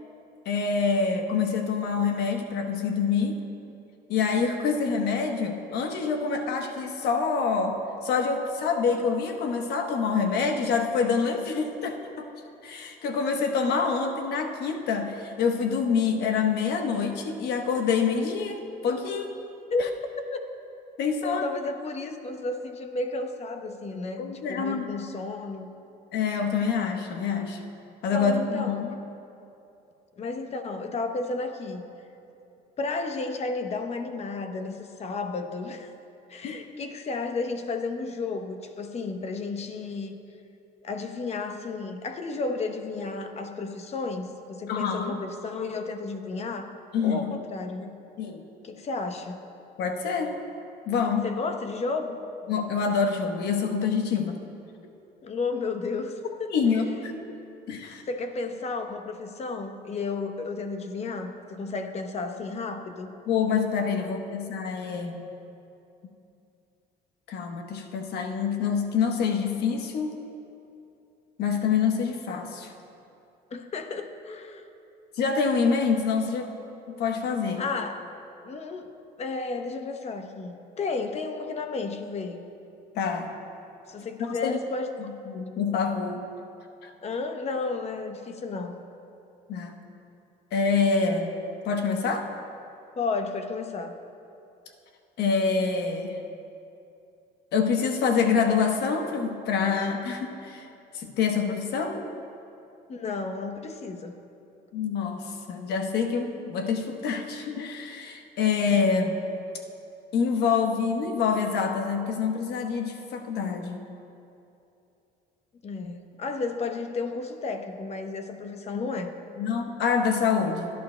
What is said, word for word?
é, comecei a tomar um remédio para conseguir dormir. E aí, com esse remédio, antes de eu começar, acho que só, só de eu saber que eu ia começar a tomar o remédio, já foi dando efeito. Que eu comecei a tomar ontem, na quinta, eu fui dormir, era meia-noite e acordei meio-dia, pouquinho. Tem Então, sono? talvez é por isso que você tá se sentindo meio cansado, assim, né? Tipo, meio com sono. É, eu também acho, também acho. Mas Mas agora. então, mas então, eu tava pensando aqui, pra gente aí dar uma animada nesse sábado, o que que você acha da gente fazer um jogo, tipo assim, pra gente adivinhar, assim, aquele jogo de adivinhar as profissões? Você pensa numa Aham. profissão e eu tento adivinhar? Ou ao Uhum. contrário, né? Sim. O que que você acha? Pode ser. Você Vamos. gosta de jogo? Bom, eu adoro jogo e eu sou competitiva. Oh, meu Deus. Pouquinho. Você quer pensar uma profissão e eu, eu tento adivinhar? Você consegue pensar assim rápido? Vou, mas peraí, eu vou pensar. É... Calma, deixa eu pensar em um que não, que não seja difícil, mas que também não seja fácil. Você já tem um em mente? Senão você já pode fazer. Ah, hum, é, deixa eu pensar aqui. Tem, tem uma aqui na mente que veio. Tá. Se você Não quiser, seja você pode. difícil, por favor. Hã? Não, não é difícil não. Tá. É, pode começar? Pode, pode começar. É, eu preciso fazer graduação para ter essa profissão? Não, não precisa. Nossa, já sei que eu vou ter dificuldade. É, envolve, não envolve exatas, né? Porque senão precisaria de faculdade. É. Às vezes pode ter um curso técnico, mas essa profissão não é. Não, área da saúde.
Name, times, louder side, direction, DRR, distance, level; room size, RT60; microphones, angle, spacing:
voice 1, 0.5-3.4 4.1-7.8 8.0-12.3 12.6-19.4 21.0-21.4 24.2-24.9 26.1-27.6 28.0-28.9 36.4-36.8 44.7-45.1 46.9-47.3 48.2-48.4 49.8-50.4 50.9-51.3 52.5-54.4 56.5-57.2 57.7-58.0 63.3-65.2 67.3-70.2 71.4-72.7 75.2-76.5 76.9-77.6 82.9-83.3 84.2-84.6 85.0-86.2 86.8-86.9 89.5-89.7 90.5-91.3 91.6-92.3 95.2-96.2 97.5-100.7 100.9-102.1 104.7-109.2 110.1-113.8 119.4-120.7, left 5 dB, 75° left, 4 dB, 1.0 m, -26 dB
voice 2, 21.0-25.7 28.1-28.9 30.2-31.9 32.8-35.9 36.3-40.2 40.8-46.7 47.0-47.9 48.6-49.4 51.2-52.2 55.2-57.0 57.3-57.4 57.8-63.1 64.0-64.1 73.5-74.6 77.6-78.2 78.4-82.5 83.9-85.0 87.0-88.8 93.0-94.0 102.9-104.2 115.6-119.1, left 3 dB, 40° left, 6 dB, 0.8 m, -33 dB
17.0 x 11.0 x 2.2 m, 2.7 s
cardioid pair, 110°, 17 cm